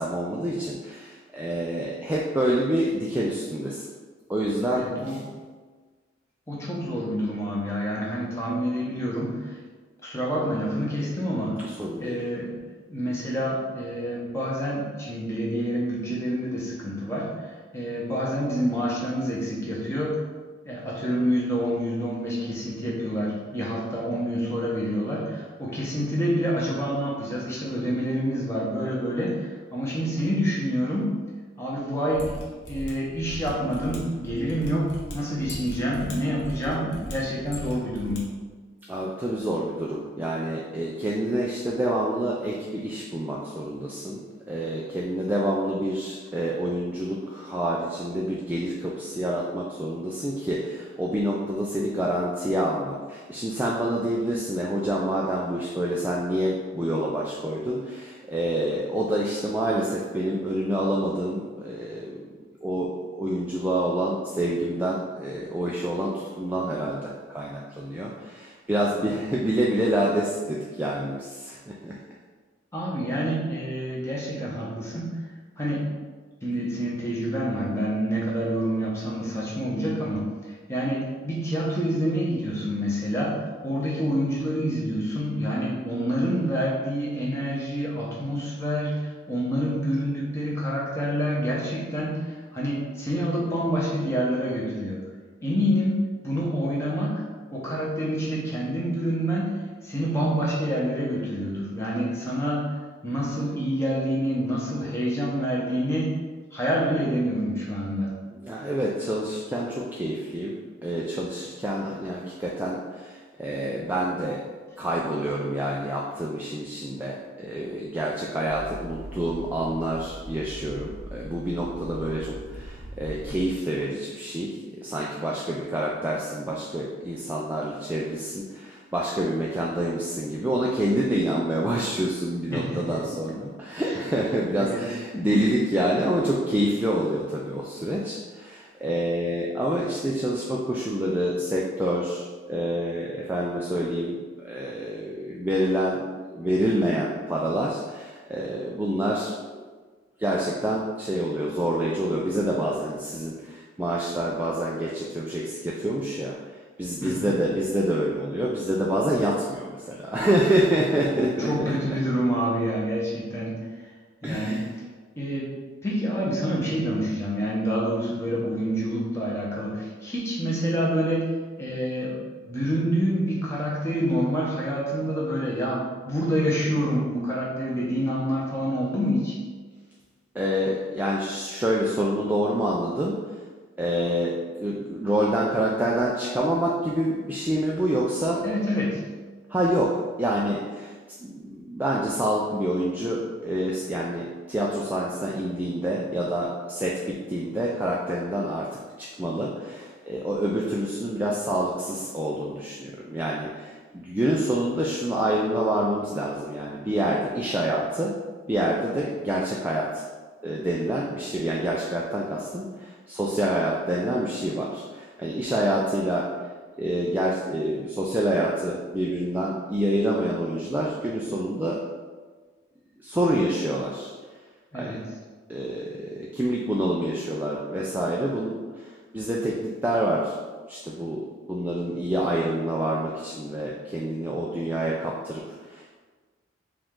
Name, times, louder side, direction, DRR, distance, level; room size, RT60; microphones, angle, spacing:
voice 1, 0.0-3.9 4.3-5.2 11.6-12.2 38.9-44.2 44.5-62.1 62.6-72.0 108.4-110.5 110.8-114.4 114.8-146.0 146.3-149.6 150.2-156.4 156.8-161.7 164.2-164.7 180.3-183.3 183.8-188.5 189.5-190.9 191.2-197.0 197.3-208.1 208.5-210.0 210.4-216.3 216.8-221.8 223.0-224.1 224.7-225.0 225.5-230.4 230.7-231.2 231.5-235.4 235.7-236.0, right 1 dB, 10° right, -4 dB, 0.3 m, -27 dB
voice 2, 4.7-5.2 6.5-9.6 10.0-11.6 12.0-12.6 12.9-17.3 17.7-20.2 20.6-31.1 31.6-32.3 32.7-38.3 72.7-75.1 75.6-75.9 76.4-83.4 83.6-92.2 92.5-95.0 95.4-97.2 97.5-102.6 103.0-106.1 106.5-108.1 132.5-133.4 133.9-134.0 134.5-134.8 135.1-135.5 157.0-157.3 161.0-163.6 164.2-164.7 165.2-165.5 165.8-171.3 171.6-179.3 188.4-189.0 224.7-225.0, equal, 15° left, -5 dB, 0.9 m, -27 dB
Mechanisms, 32.1-38.2 38.5-38.6, equal, 65° left, 1.0 m, -39 dB
sound 1, 118.4-123.5, right 1 dB, 50° right, 0.8 m, -40 dB
4.9 x 2.5 x 3.6 m, 1.4 s
head